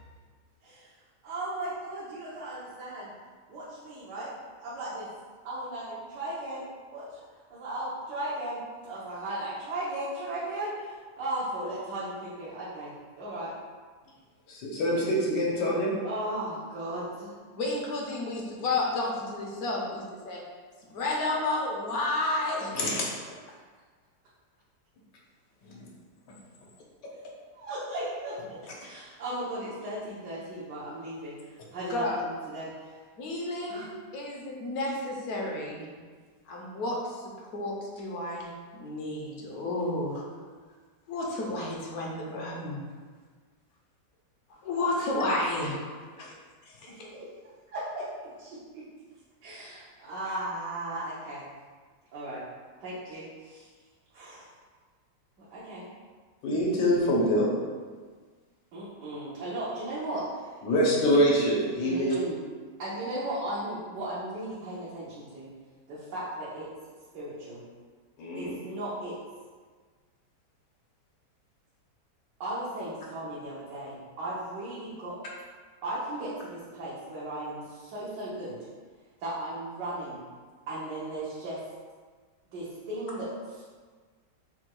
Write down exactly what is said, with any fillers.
Oh my God, you don't understand. Watch me, right? I'm like this. I was like, try again. Watch. I was like, oh, try again. I was like, I like, try again, try again. Oh, I thought it's hard to think it. Okay, alright. So sticks again, Tanya? Oh, God. We including, we used to grow up dancing to this song. We used to say, spread them out wide. Oh my God, it's thirteen thirteen, but I'm leaving. I don't know to them. Healing is necessary. And what support do I need? Oh, what a way to end the room. What a way. Ah, okay. Alright, thank you. Okay. What are you doing from girl? Mm-mm. A lot. Do you know what? Restoration, healing. Mm. And you know what I'm what I'm really paying attention to? The fact that it's spiritual. Mm. It's not it's I was saying to Tanya the other day, I've really got I can get to this place where I am so so good that I'm running and then there's just this thing that's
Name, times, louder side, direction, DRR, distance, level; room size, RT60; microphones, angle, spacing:
voice 1, 1.2-3.1 3.5-4.3 4.6-5.1 5.4-7.2 7.5-13.5 16.0-17.3 27.6-33.0 33.7-33.9 46.9-48.9 49.4-51.5 52.1-52.4 52.8-53.7 54.1-54.5 55.4-55.9 58.7-60.6 60.9-61.2 61.9-62.4 62.8-65.5 65.9-66.7 67.1-67.6 68.3-69.2 72.4-75.2 75.8-78.6 79.2-80.2 80.7-81.6 82.5-83.6, right 1 dB, 80° right, -9 dB, 1.5 m, -36 dB
voice 2, 14.5-15.9 22.7-23.0 25.7-25.9 56.4-57.5 60.6-62.2 68.2-68.5, equal, 85° left, -4 dB, 1.5 m, -25 dB
voice 3, 17.6-20.4 20.9-22.7 31.9-32.3 33.2-33.9 34.1-35.9 36.5-38.5 38.8-40.3 41.1-42.8 44.5-45.9 46.2-46.3 46.7-46.9, left 2 dB, 65° left, -2 dB, 1.1 m, -31 dB
4.3 x 2.2 x 4.6 m, 1.5 s
omnidirectional pair, 1.8 m